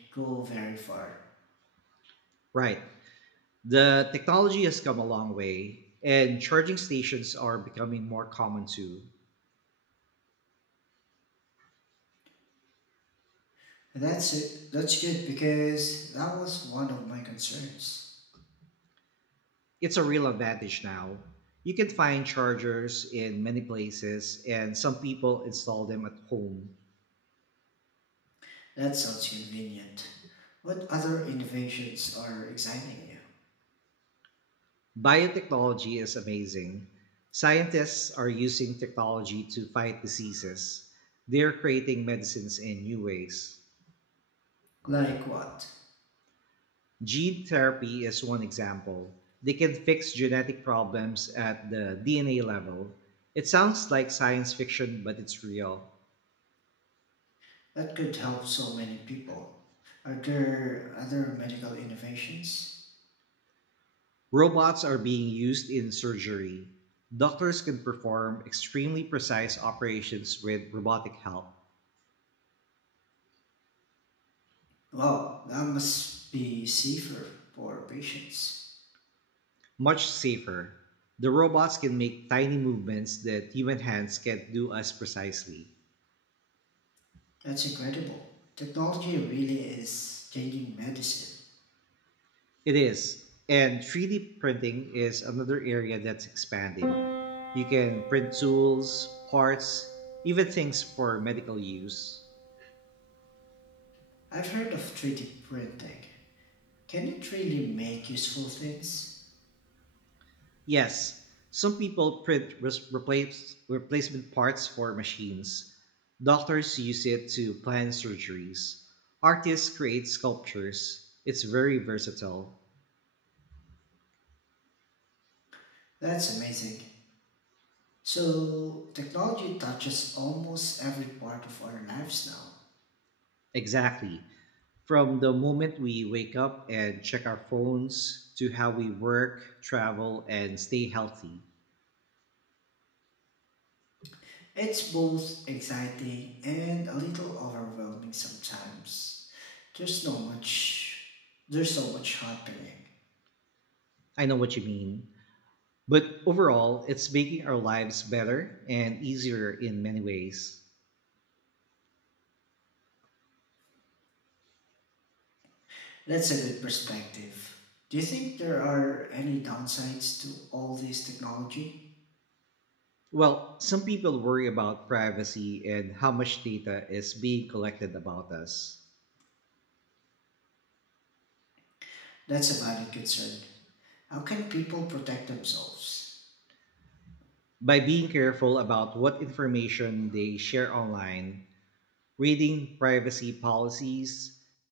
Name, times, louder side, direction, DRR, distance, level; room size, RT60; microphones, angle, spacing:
voice 1, 0.1-1.2 13.6-14.5 14.7-18.0 28.4-33.2 44.8-45.7 57.4-59.4 59.8-62.7 74.9-78.5 87.4-88.2 88.6-91.3 104.3-106.1 106.9-109.1 126.0-126.9 128.0-132.5 144.2-151.0 151.5-152.8 165.7-167.5 167.9-171.7 181.8-183.4 183.8-186.1, left 1 dB, 55° left, -1 dB, 2.7 m, -33 dB
voice 2, 3.6-5.8 6.0-9.0 19.8-21.2 21.6-26.7 35.0-36.8 37.3-40.8 41.3-43.6 47.0-49.1 49.4-52.9 53.4-55.8 64.3-66.7 67.1-71.4 79.8-80.7 81.2-85.6 92.7-93.2 93.5-97.0 97.5-99.9 100.2-102.2 110.7-111.1 111.5-115.6 116.2-118.7 119.2-121.0 121.3-122.5 133.5-134.2 134.9-141.4 154.2-155.0 155.9-160.6 173.1-178.8 187.6-191.4 192.2-194.3, right 5 dB, 50° right, 13 dB, 0.5 m, -28 dB
Piano, 96.8-111.8, right 2 dB, 25° right, 1.4 m, -42 dB
20.5 x 7.3 x 3.5 m, 0.79 s
head